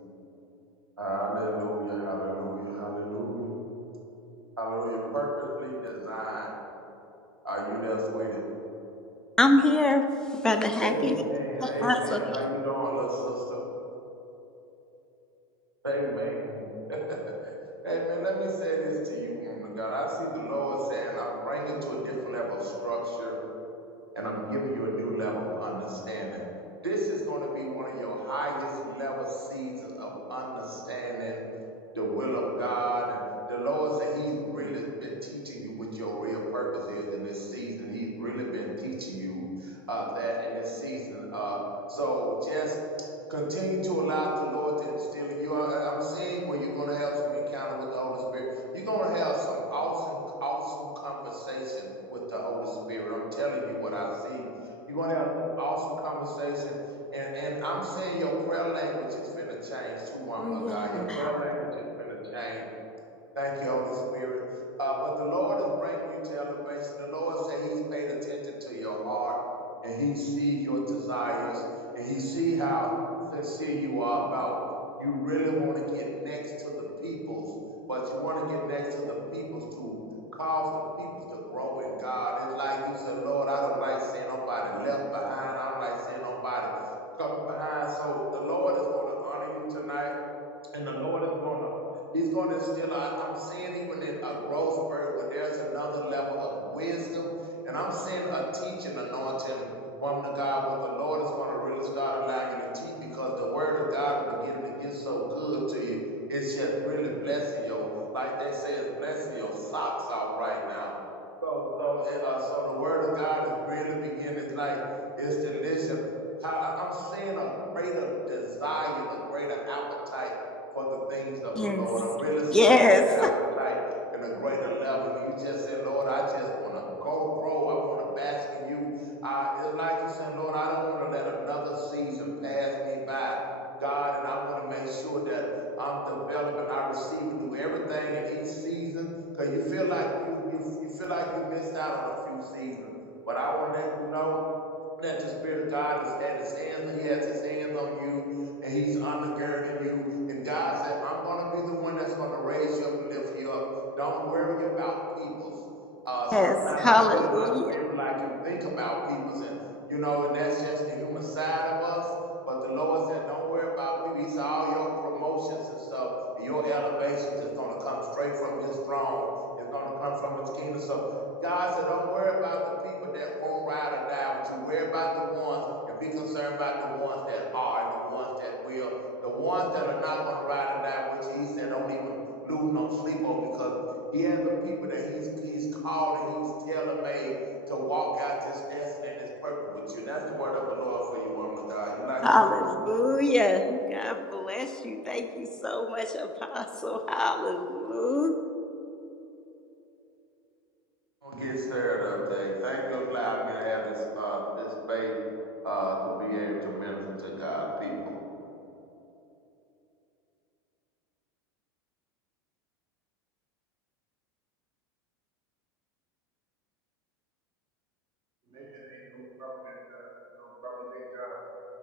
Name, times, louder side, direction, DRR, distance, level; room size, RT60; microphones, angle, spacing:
voice 1, 1.0-3.5 4.6-6.5 7.4-8.4 10.8-13.6 15.8-17.2 17.4-17.5 17.8-23.4 24.1-26.4 26.8-31.4 31.9-33.2 33.5-41.6 41.9-42.8 43.3-48.4 48.7-54.4 54.9-56.7 57.1-62.6 63.3-64.4 64.8-69.4 69.8-71.6 71.9-72.9 73.3-74.6 75.0-77.5 77.9-80.0 80.4-86.7 87.2-90.1 90.7-91.7 92.1-97.3 97.6-99.7 100.0-106.0 106.3-107.9 108.1-110.9 111.4-114.8 115.2-116.0 116.4-119.8 120.1-120.3 120.7-123.3 123.5-123.8 124.1-133.4 133.8-135.4 135.8-139.1 139.4-142.9 143.3-144.4 145.0-153.6 154.0-155.5 156.0-159.5 159.9-162.1 162.5-166.1 166.4-169.3 169.6-171.0 171.4-178.9 179.2-182.1 182.4-183.8 184.1-187.3 187.7-192.8 201.2-205.1 205.6-208.1, right 1 dB, 90° right, -2 dB, 0.9 m, -31 dB
voice 2, 9.4-10.0 10.3-11.2 11.6-12.2 60.4-61.3 121.6-121.9 122.5-123.3 156.3-157.7 192.2-198.3, left 2 dB, 5° left, 5 dB, 0.5 m, -25 dB
voice 3, 218.5-221.5, right 1 dB, 35° right, -3 dB, 1.1 m, -44 dB
6.1 x 5.3 x 4.1 m, 2.9 s
figure-of-eight pair, 80°, 12 cm